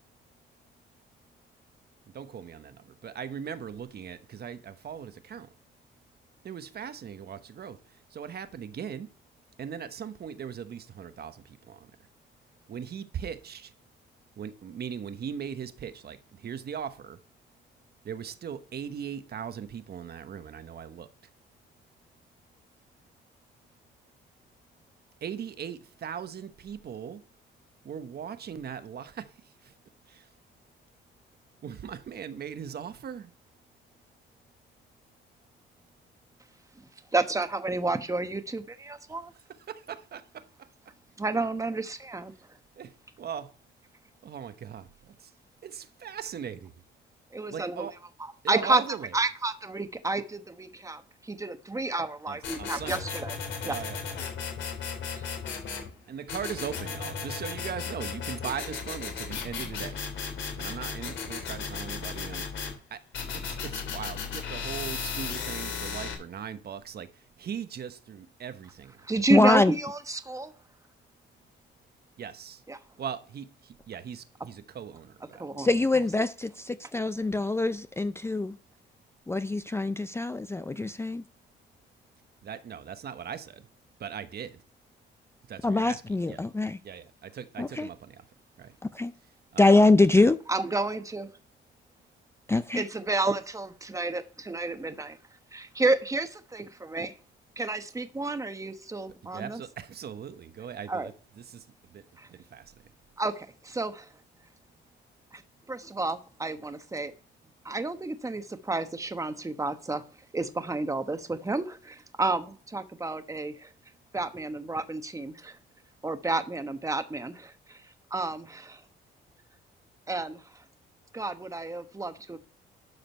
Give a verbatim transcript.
Don't quote me on that number, but I remember looking at, because I, I followed his account. It was fascinating to watch the growth. So it happened again, and then at some point there was at least one hundred thousand people on there. When he pitched, when meaning when he made his pitch, like, here's the offer, there was still eighty-eight thousand people in that room, and I know I looked. eighty-eight thousand people were watching that live when my man made his offer. That's not how many watch your YouTube videos, Walt? I don't understand. Well, oh my God, it's, it's fascinating. It was like, unbelievable. Well, I caught the I caught the rec I did the recap. He did a three-hour live recap yesterday. Yeah. And the card is open, y'all. Just so you guys know, you can buy this from me to the end of the day. I'm not in the trying to tell anybody. I, it's wild. You get the whole scooter thing for life for nine bucks. Like, he just threw everything. Did you One. know he owns school? Yes. Yeah. Well, he, he yeah, he's he's a co-owner. A co-owner. So you invested six thousand dollars into what he's trying to sell? Is that what you're saying? That no, that's not what I said, but I did. That's I'm asking you. Yeah. Okay. Yeah, yeah. I took I okay. took him up on the offer. Right. Okay. Um, Diane, did you? I'm going to. Okay. It's available until tonight at tonight at midnight. Here, here's the thing for me. Can I speak one? Or are you still on yeah, this? Absolutely. Go ahead. I, right. This has been, been fascinating. Okay. So, first of all, I want to say, I don't think it's any surprise that Sharran Srivatsaa is behind all this with him. Um, talk about a Batman and Robin team, or Batman and Batman. Um, and God, would I have loved to have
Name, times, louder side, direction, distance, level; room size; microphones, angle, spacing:
voice 1, 2.1-5.5 6.4-9.1 9.6-11.9 12.7-13.7 14.4-17.2 18.0-21.1 25.2-27.2 27.8-29.8 30.1-30.3 31.6-33.3 39.1-40.9 42.8-43.5 44.2-45.3 45.6-46.7 47.5-47.9 48.4-49.1 52.3-53.0 53.6-54.0 56.1-60.0 60.6-63.0 63.3-69.0 72.2-72.6 73.0-75.4 82.4-83.7 84.0-84.6 85.5-86.4 86.8-88.2 88.6-88.8 89.5-89.8 99.2-102.9, right 8 dB, 55° right, 1.0 m, -39 dB
voice 2, 37.1-39.3 41.2-42.3 47.3-47.9 48.2-48.8 49.1-53.3 53.6-53.8 55.2-55.3 69.0-70.5 72.7-72.8 75.3-75.7 90.5-91.3 92.7-95.2 95.5-97.1 97.6-99.6 100.9-101.1 102.2-102.3 103.2-104.1 105.3-105.4 105.7-107.1 107.6-110.0 110.3-113.7 114.1-115.6 116.0-117.8 118.1-118.8 120.1-120.6 121.1-122.4, right 2 dB, 15° right, 1.1 m, -31 dB
sound 1, 52.4-55.9 56.3-62.7 63.1-66.1, left 6 dB, 70° left, 3.3 m, -35 dB
voice 3, 69.3-69.7 75.6-78.5 79.3-81.2 85.6-86.8 87.6-87.9 88.9-89.1 89.6-90.4 92.5-92.9, left 2 dB, 15° left, 0.5 m, -23 dB
12.0 x 5.0 x 5.5 m
cardioid pair, 90°, 20 cm